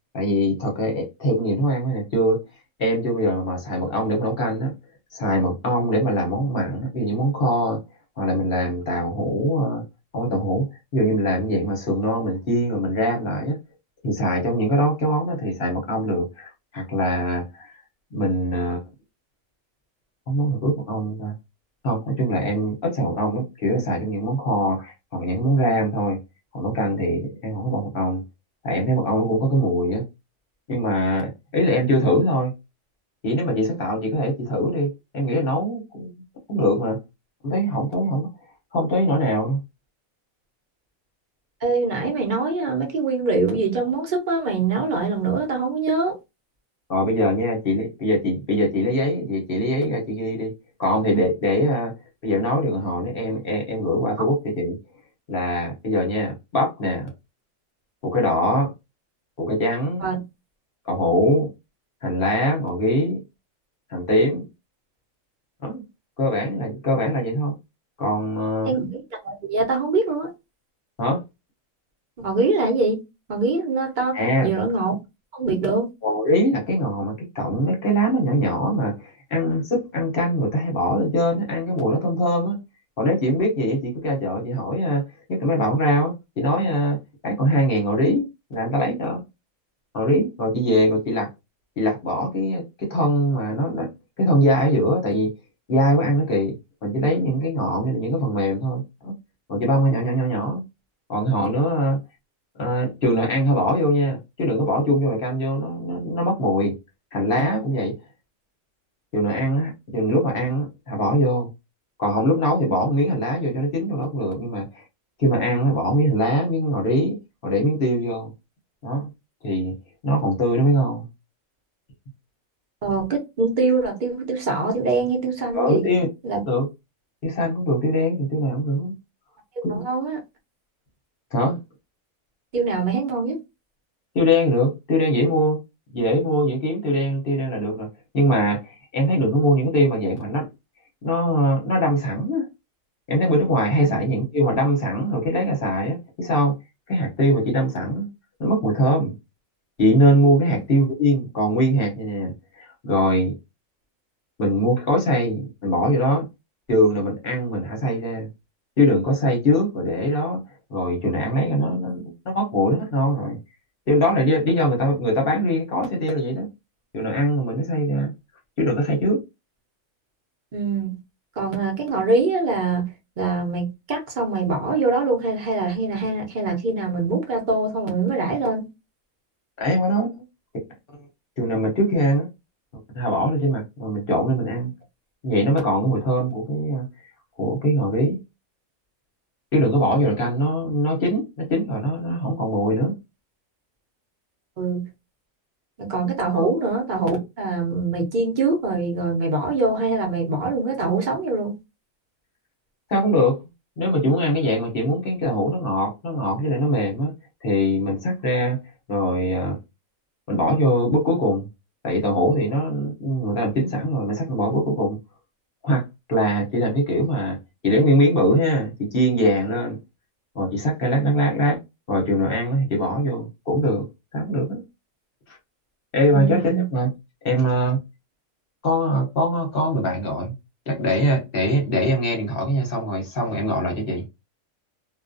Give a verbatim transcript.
Tại vì thật ra em- theo kinh nghiệm nấu ăn á là chưa, em chưa bao giờ mà xài mật ong để mà nấu canh á. Xài mật ong để mà làm món mặn á, ví dụ như món kho, hoặc là mình làm tàu hũ, ờ, không có tàu hũ, ví dụ như mình làm cái gì mà sườn non mình chiên rồi mình rang lại á, thì xài trong những cái đó, cái món đó thì xài mật ong được. Hoặc là mình ờ, có món nào ướp mật ong ta, không, nói chung là em ít xài mật ong lắm, kiểu là xài trong những món kho hoặc là những món rang thôi. Còn nấu canh thì em không có bỏ mật ong, tại em thấy mật ong nó cũng có cái mùi á. Nhưng mà ý là em chưa thử thôi. Chỉ nếu mà chị sáng tạo chị có thể chị thử đi, em nghĩ là nấu cũng, cũng được mà, không thấy không thấy không không thấy nỗi nào. Ê, nãy mày nói à, mấy cái nguyên liệu gì trong món súp á, mày nói lại lần nữa tao không có nhớ. Rồi bây giờ nha chị lấy- bây giờ chị bây giờ chị lấy giấy, chị, chị lấy giấy ra chị ghi đi, còn để để để à, bây giờ nói được hồi nữa em em em gửi qua Facebook cho chị. Là bây giờ nha, bắp nè, củ cái đỏ, củ cái trắng, Rồi, đậu hũ, hành lá, ngò gí, hành tím. Đó. Cơ bản là cơ bản là vậy thôi. Còn ờ, em biết là gì vậy? Tao không biết luôn á. hả? Ngò gí là cái gì? Ngò gí nó tao À, nhiều loại ngọt, không biết được. ngò ý là cái ngò mà cái cọng cái cái lá nó nhỏ nhỏ mà ăn súp ăn canh người ta hay bỏ lên trên á, ăn cái mùi nó thơm thơm á. Còn nếu chị không biết gì chị cứ ra chợ chị hỏi uh, nhất là mấy bà bán rau á, chị nói uh, bán còn hai ngàn ngò rí là người ta lấy đó. Ngò rí rồi chị về rồi chị lặt, chị lặt bỏ cái cái thân mà nó, nó cái thân dai ở giữa, tại vì dai quá ăn nó kỳ, mình chỉ lấy những cái ngọn hay là những cái phần mềm thôi. Đó. Rồi chị băm nhỏ nhỏ nhỏ nhỏ. Còn hồi nữa uh, trường nào ăn thôi bỏ vô nha, chứ đừng có bỏ chung vô nồi canh vô, nó, nó, nó mất mùi. Hành lá cũng vậy, chừng nào ăn á, chừng lúc mà ăn á, bỏ vô. Còn không lúc nấu thì bỏ một miếng hành lá vô cho nó chín trong đó cũng được, nhưng mà khi mà ăn nó bỏ miếng hành lá, miếng ngò rí, rồi để miếng tiêu vô. Đó thì nó còn tươi nó mới ngon. Ờ, cái tiêu là tiêu tiêu sọ, tiêu đen hay tiêu xanh Ở gì? tiêu Là cũng được, tiêu xanh cũng được, tiêu đen thì tiêu nào cũng tiêu nào ngon á? được. Hả? Tiêu nào mày thấy ngon nhất? Tiêu đen được, tiêu đen dễ mua, dễ mua dễ kiếm, tiêu đen tiêu đen là được rồi. Nhưng mà em thấy đừng có mua những cái tiêu mà vậy mà nó nó nó đâm sẵn á. Em thấy bên nước ngoài hay xài những tiêu mà đâm sẵn rồi cái đấy là xài á, biết sao không? Cái hạt tiêu mà chị đâm sẵn nó mất mùi thơm. Chị nên mua cái hạt tiêu nguyên, còn nguyên hạt này nè, rồi mình mua cái gói xay mình bỏ vô đó, trường là mình ăn mình hả xay ra, chứ đừng có xay trước rồi để đó rồi chừng nào ăn lấy nó nó, nó mất mùi nó hết ngon rồi. Chứ đó là lý lý do người ta người ta bán riêng cái gói xay tiêu là vậy đó, chừng nào ăn rồi mình mới xay ra, chứ đừng có xay trước. Ừ. Còn à, cái ngò rí á là là mày cắt xong mày bỏ vô đó luôn, hay hay là hay là hay là, hay là khi nào mình múc ra tô xong rồi mình mới rải lên? Đấy quá đó, chừng nào mình trước khi ăn á, mình thà bỏ lên trên mặt rồi mình trộn lên mình ăn, vậy nó mới còn cái mùi thơm của cái của cái ngò rí. Chứ đừng có bỏ vô nồi canh nó nó chín nó chín rồi nó nó không còn mùi nữa. Ừ. Còn cái tàu hũ nữa, tàu hũ là mày chiên trước rồi rồi mày bỏ vô, hay là mày bỏ luôn cái tàu hũ sống vô luôn? Sao cũng được, nếu mà chị muốn ăn cái dạng mà chị muốn cái cái hũ nó ngọt nó ngọt với lại nó mềm á, thì mình xắt ra rồi à, mình bỏ vô bước cuối cùng. Tại vì tàu hũ thì nó người ta làm chín sẵn rồi, mình xắt mình bỏ bước cuối cùng. Hoặc là chị làm cái kiểu mà chị để nguyên miếng bự ha, chị chiên vàng lên rồi chị xắt cái lát lát lát lát, rồi chừng nào ăn á thì chị bỏ vô cũng được, sao cũng được á. Ê ba chắc Ừ. chắn rồi em ờ, có có có người bạn gọi, chắc để để để em nghe điện thoại cái nha, xong rồi xong rồi em gọi lại cho chị.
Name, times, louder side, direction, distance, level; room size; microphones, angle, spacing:
voice 1, 0.1-2.4 2.8-4.7 5.1-7.8 8.2-9.8 10.1-13.6 14.0-17.8 18.1-18.8 20.3-21.3 21.8-26.2 26.5-28.2 28.6-30.0 30.7-32.5 33.2-36.1 36.5-37.0 37.4-38.3 38.7-39.6 46.9-50.5 50.8-51.9 52.2-54.8 55.3-57.1 58.0-58.7 59.4-60.1 60.9-61.5 62.0-63.2 63.9-64.4 65.6-65.8 66.2-67.6 68.0-68.7 71.0-71.2 74.1-74.5 76.0-82.6 83.0-85.0 85.3-89.2 89.9-91.3 91.8-93.9 94.2-95.3 95.7-96.6 96.8-99.1 99.5-100.6 101.1-102.0 102.6-106.7 107.1-108.0 109.1-111.5 112.0-114.8 115.2-117.2 117.4-118.3 118.8-119.1 119.4-119.7 120.0-121.1 125.5-126.1 126.5-126.7 127.2-128.9 129.6-129.8 131.3-131.6 134.1-135.6 135.9-137.9 138.1-140.5 141.0-142.4 143.1-146.6 146.9-148.1 148.4-149.1 149.8-153.4 154.4-156.3 156.7-158.3 158.8-160.4 160.7-163.4 163.9-166.5 166.9-168.1 168.6-169.2 179.6-180.2 181.4-182.3 182.9-184.7 185.2-186.9 187.4-188.2 189.5-192.9 196.3-196.5 202.9-203.4 203.8-207.1 207.4-208.6 208.9-209.6 210.3-211.5 211.8-215.0 215.6-217.4 217.6-219.8 220.3-221.6 221.9-223.9 224.1-224.6 225.9-226.9 227.2-227.8 228.6-230.3 230.7-234.0, equal, 50° left, 0.8 m, -22 dB
voice 2, 41.6-46.2 60.0-60.2 68.6-70.3 72.2-73.0 73.3-74.9 75.3-75.9 122.8-125.8 126.2-126.4 129.6-130.2 132.5-133.4 150.5-150.6 170.5-171.0 171.4-172.9 173.2-178.6 194.6-194.9 195.8-201.6 226.1-226.6, right 3 dB, 45° right, 0.8 m, -23 dB
2.3 x 2.2 x 2.5 m
omnidirectional pair, 1.5 m